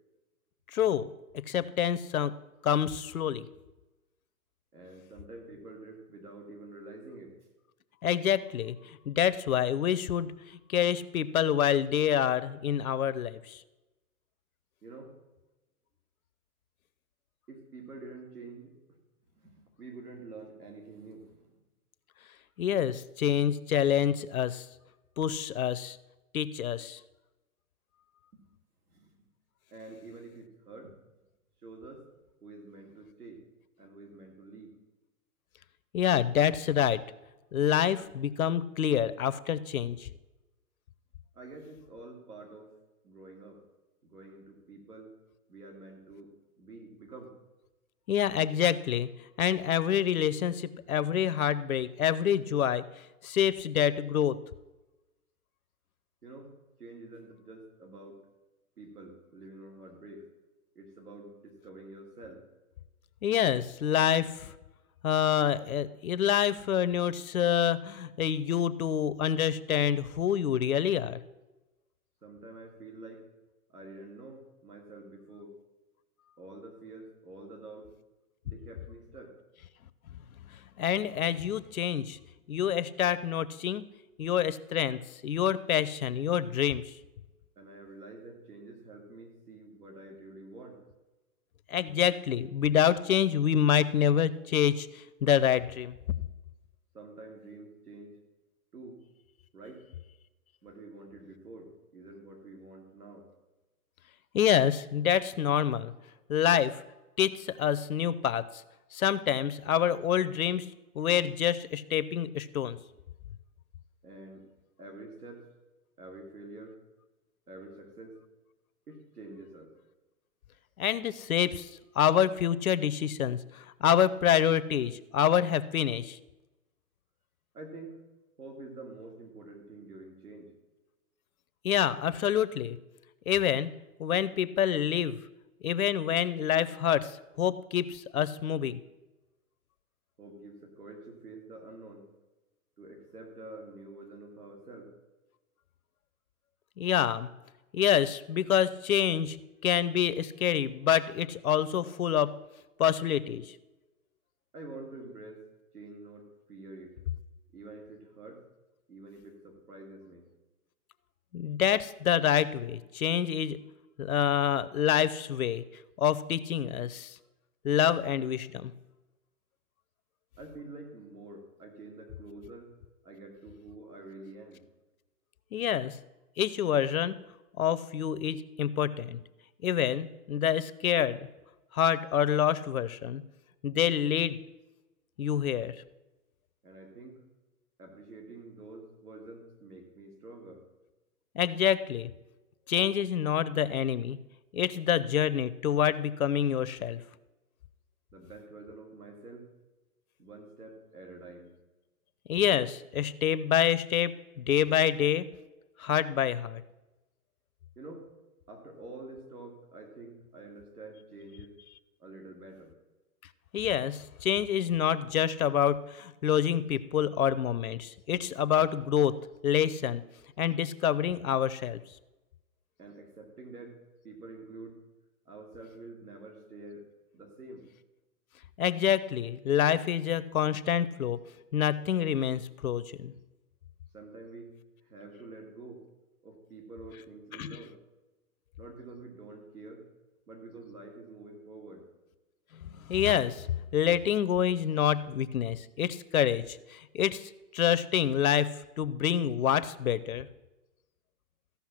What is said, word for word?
True, acceptance uh, comes slowly. And sometimes people drift without even realizing it. Exactly. That's why we should cherish people while they are in our lives. You know, if people didn't change, we wouldn't learn anything new. Yes, change challenge us, push us, teach us. And even if it's hurt, shows us who is meant to stay and who is meant to leave. Yeah, that's right. Life become clear after change. I guess it's all part of growing up, growing into people we are meant to be become. Yeah, exactly. And every relationship, every heartbreak, every joy shapes that growth. You know, change isn't just about people living on heartbreaks. It's about discovering yourself. Yes, life, uh, eh, life uh, needs uh, you to understand who you really are. Sometimes I feel like I didn't know myself before. All the fears, all the doubts, they kept me stuck. And as you change, you start noticing your strengths, your passion, your dreams. And I realized that changes helped me see what I really want. Exactly. Without change, we might never chase the right dream. Sometimes dreams change too, right? What we wanted before isn't what we want now. Yes, that's normal. Life teaches us new paths. Sometimes our old dreams were just stepping stones. And every step, every failure, every success, it changes us. And shapes our future decisions, our priorities, our happiness. I think hope is the most important thing during change. Yeah, absolutely. Even when people leave, even when life hurts, hope keeps us moving. Hope gives the courage to face the unknown, to accept the new version of ourselves. Yeah, yes, because change can be scary, but it's also full of possibilities. I want to embrace change, not fear it, even if it hurts, even if it surprises me. That's the right way. Change is uh, life's way of teaching us love and wisdom. I feel like more I change, the closer I get to who I really am. Yes, each version of you is important. Even the scared, hurt, or lost version, they lead you here. And I think appreciating those versions make me stronger. Exactly. Change is not the enemy, it's the journey toward becoming yourself. The best version of myself, one step at a time. Yes, step by step, day by day, heart by heart. You know, after all this talk, I think I understand changes a little better. Yes, change is not just about losing people or moments, it's about growth, lesson, and discovering ourselves. And accepting that people include ourselves will never stay the same. Exactly, life is a constant flow, nothing remains frozen. Sometimes we have to let go of people or things we love, not because we don't care, but because life is moving forward. Yes, letting go is not weakness, it's courage. It's trusting life to bring what's better.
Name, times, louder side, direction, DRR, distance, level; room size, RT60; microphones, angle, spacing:
voice 1, 0.7-1.1 1.5-2.3 2.6-3.5 8.0-10.3 10.7-13.6 22.6-24.7 25.2-26.0 26.3-27.0 35.9-37.0 37.5-40.1 48.1-49.1 49.4-52.8 53.2-54.4 63.2-64.5 65.0-71.2 80.8-82.2 82.5-83.8 84.2-86.9 91.7-96.0 104.3-105.9 106.3-106.8 107.2-108.4 108.9-110.6 110.9-112.8 120.8-121.7 122.0-126.2 131.6-132.8 133.3-133.7 134.0-135.2 135.6-138.8 146.8-147.3 147.7-149.4 149.6-152.3 152.8-153.6 161.3-163.6 164.0-165.6 166.0-167.2 167.6-168.7 175.5-176.0 176.4-177.1 177.6-179.2 179.6-181.3 181.7-183.2 183.6-184.4 185.2-185.8 191.3-192.1 192.7-194.2 194.5-197.0 202.3-205.3 205.8-206.6 213.5-219.2 219.4-220.0 220.4-221.8 228.6-231.2 231.5-233.1 237.4-237.6 242.5-243.5 243.7-250.3, left 10 dB, 65° left, 16 dB, 0.7 m, -27 dB
voice 2, 4.7-7.3 14.8-15.1 17.5-18.7 19.3-21.5 28.3-28.4 28.9-29.2 29.7-30.9 31.6-32.0 32.4-33.4 33.8-34.7 41.3-42.7 43.0-43.6 44.0-45.1 45.5-46.3 46.6-47.3 56.2-56.5 56.8-58.2 58.8-60.2 60.7-62.4 72.2-73.2 73.7-75.5 76.4-77.9 78.4-79.3 87.6-90.8 96.9-98.2 98.7-99.0 99.5-99.9 100.6-103.3 114.0-114.5 114.8-115.5 116.0-116.8 117.5-118.2 118.9-119.7 127.5-128.0 128.4-130.5 140.2-142.1 142.8-144.9 154.5-155.4 155.7-156.9 157.5-158.4 158.9-160.3 170.4-172.7 173.0-174.6 186.6-187.2 187.8-190.6 198.1-199.5 200.2-201.5 207.8-208.1 208.5-211.5 212.0-212.8 222.8-223.8 224.0-224.8 225.2-226.8 227.1-227.7 233.9-234.6 234.8-235.8 236.2-237.8 238.6-239.8 240.3-241.8, right 2 dB, 85° right, 1 dB, 2.9 m, -47 dB
14.5 x 5.7 x 5.8 m, 1.1 s
hypercardioid pair, 135°, 45 cm